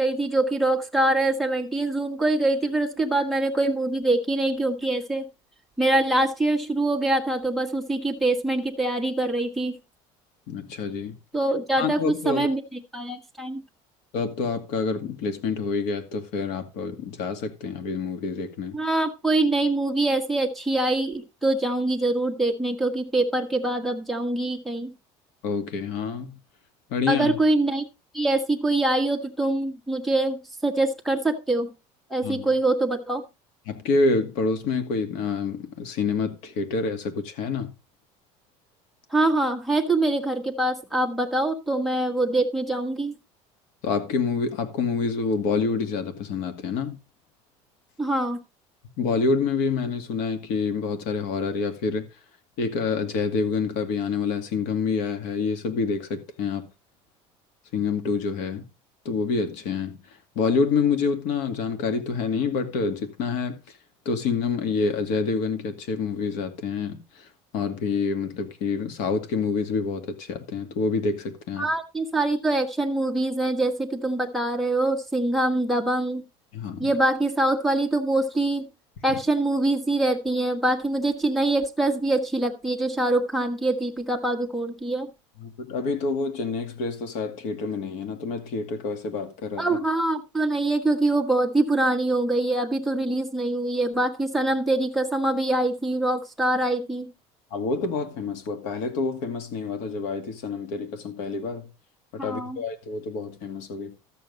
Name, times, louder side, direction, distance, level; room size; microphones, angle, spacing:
voice 1, 0.0-5.3 5.8-9.8 11.3-13.6 18.7-24.9 27.1-27.8 28.1-31.7 32.1-33.2 39.1-43.2 48.0-48.4 71.6-76.2 76.8-78.7 79.0-85.1 89.6-97.1 102.2-102.6, right 2 dB, ahead, 1.4 m, -24 dB
voice 2, 10.5-11.2 11.8-12.5 14.1-18.8 25.4-26.4 26.9-27.4 32.2-32.5 33.7-37.7 43.8-47.0 49.0-52.1 52.6-56.7 57.7-58.7 59.0-60.0 60.4-63.6 64.1-67.3 67.5-71.7 76.5-76.9 85.4-89.7 97.5-101.7 102.1-104.0, left 4 dB, 70° left, 2.3 m, -27 dB
13.0 x 7.7 x 4.0 m
cardioid pair, 155°, 13 cm